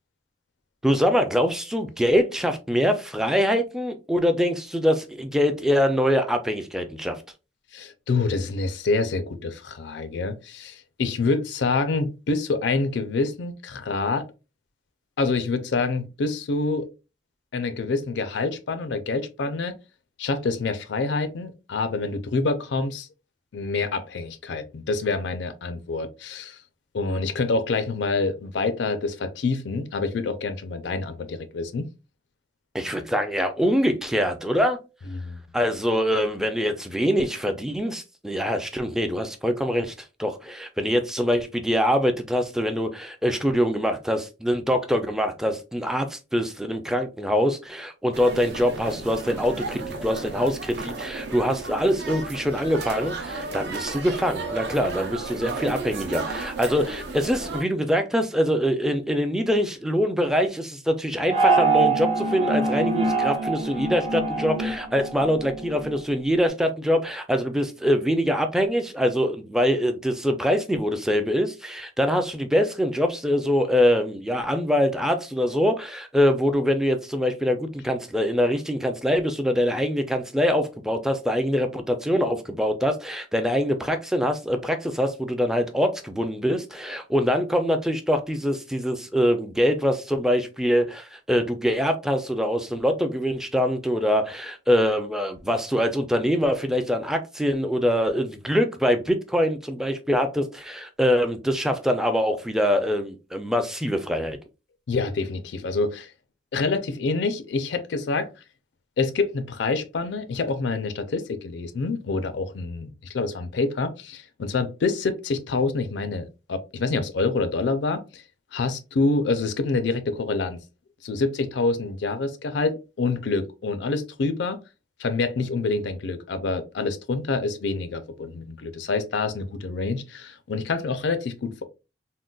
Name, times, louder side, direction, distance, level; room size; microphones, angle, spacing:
voice 1, 0.8-7.2 32.7-34.8 35.5-39.9 40.2-104.4, equal, 5° right, 0.3 m, -24 dB
voice 2, 7.7-14.3 15.2-16.9 17.5-19.8 20.2-23.1 23.5-26.6 26.9-31.9 35.1-35.4 104.9-106.1 106.5-108.3 109.0-118.2 118.5-120.6 121.0-124.6 125.0-131.6, left 3 dB, 75° left, 0.4 m, -27 dB
sound 1, 48.1-57.6, right 3 dB, 65° right, 0.6 m, -34 dB
sound 2, 61.3-65.9, right 3 dB, 35° right, 0.8 m, -24 dB
3.7 x 2.1 x 2.2 m
head